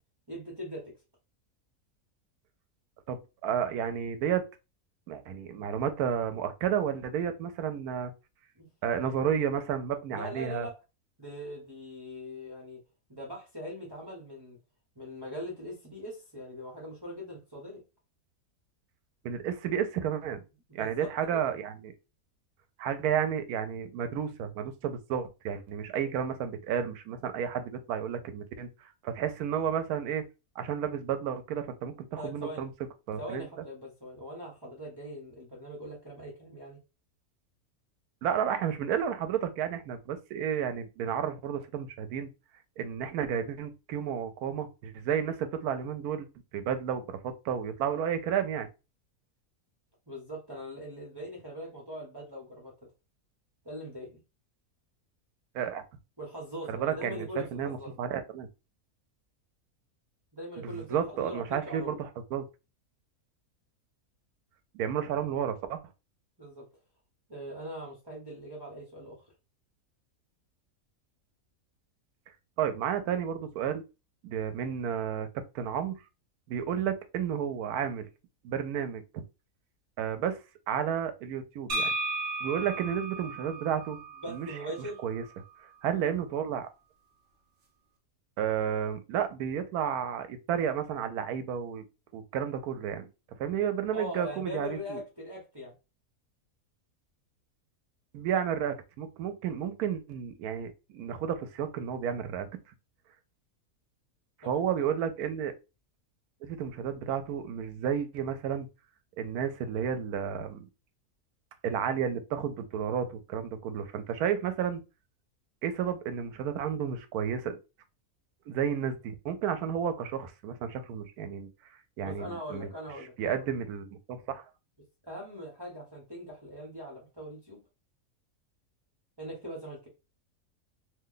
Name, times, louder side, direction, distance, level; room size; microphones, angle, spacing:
voice 1, 0.3-0.9 8.5-8.7 10.1-10.8 11.2-12.8 13.1-14.6 14.9-17.8 20.8-21.5 32.2-32.7 33.2-36.8 50.1-52.7 53.6-54.2 56.2-58.0 60.3-62.0 66.4-66.6 67.3-69.3 84.2-85.0 93.9-95.7 104.4-104.6 122.0-123.5 125.0-127.6 129.2-129.9, equal, 20° right, 0.8 m, -41 dB
voice 2, 3.1-4.4 5.1-8.1 8.8-10.7 19.2-20.4 20.7-21.9 22.8-28.7 29.0-30.2 30.6-32.7 33.1-33.5 38.2-42.3 42.8-46.3 46.5-48.7 55.5-55.8 56.7-58.5 60.6-62.4 64.7-65.8 72.6-73.8 74.2-75.3 75.5-76.0 76.5-78.1 78.4-79.2 80.0-80.4 80.7-81.9 82.4-84.0 84.3-84.5 84.8-85.2 85.8-86.7 88.4-91.8 92.1-93.1 93.4-95.0 98.1-102.5 104.5-105.5 106.4-108.7 109.2-110.7 111.6-114.8 115.6-117.6 118.5-121.5 122.0-122.7 123.2-124.4, right 8 dB, 85° right, 1.1 m, -32 dB
sound 1, 81.7-85.5, right 2 dB, 50° right, 0.7 m, -35 dB
2.8 x 2.2 x 3.7 m
omnidirectional pair, 1.6 m